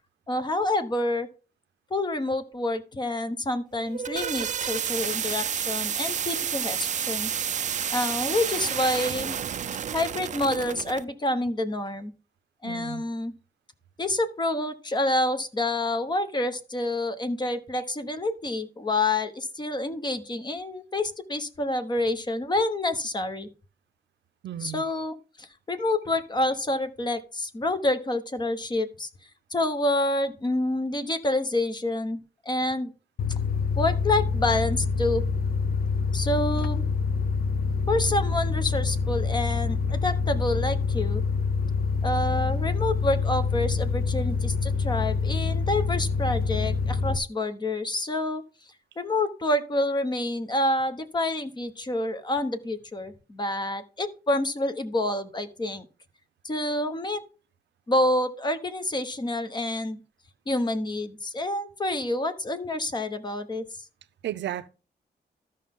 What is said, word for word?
Uh, however, full remote work can sometimes limit social interaction and team cohesion, uh, which is why hybrid models are becoming the norm. Mm. Um, this approach allows the workers to enjoy flexibility while still engaging in face to face collaboration when necessary. Mm. So, remote work also reflects broader cultural shifts toward mm, digitalization and work life balance too. So, for someone resourceful and adaptable like you, uh, remote work offers opportunities to thrive in diverse projects across borders. So, remote work will remain a defining feature on the future, but its forms will evolve, I think, to meet both organizational and human needs. And for you, what's on your side about this? Exactly.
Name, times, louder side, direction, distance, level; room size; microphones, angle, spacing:
voice 1, 0.3-1.3 1.9-7.3 7.9-9.4 9.9-12.1 12.6-13.3 14.0-23.5 24.6-29.1 29.5-32.2 32.4-32.9 33.8-35.3 36.1-36.8 37.9-41.2 42.0-48.4 49.0-55.9 56.4-57.2 57.9-60.0 60.5-63.7, left 1 dB, 25° left, 1.1 m, -28 dB
sound 1, 3.7-11.0, right 8 dB, 45° right, 0.4 m, -30 dB
voice 2, 12.6-13.0 24.4-24.8 64.2-64.7, right 12 dB, 90° right, 0.6 m, -34 dB
sound 2, 33.2-47.2, left 5 dB, 60° left, 0.8 m, -26 dB
13.0 x 5.7 x 3.7 m
wide cardioid pair, 150°, 18 cm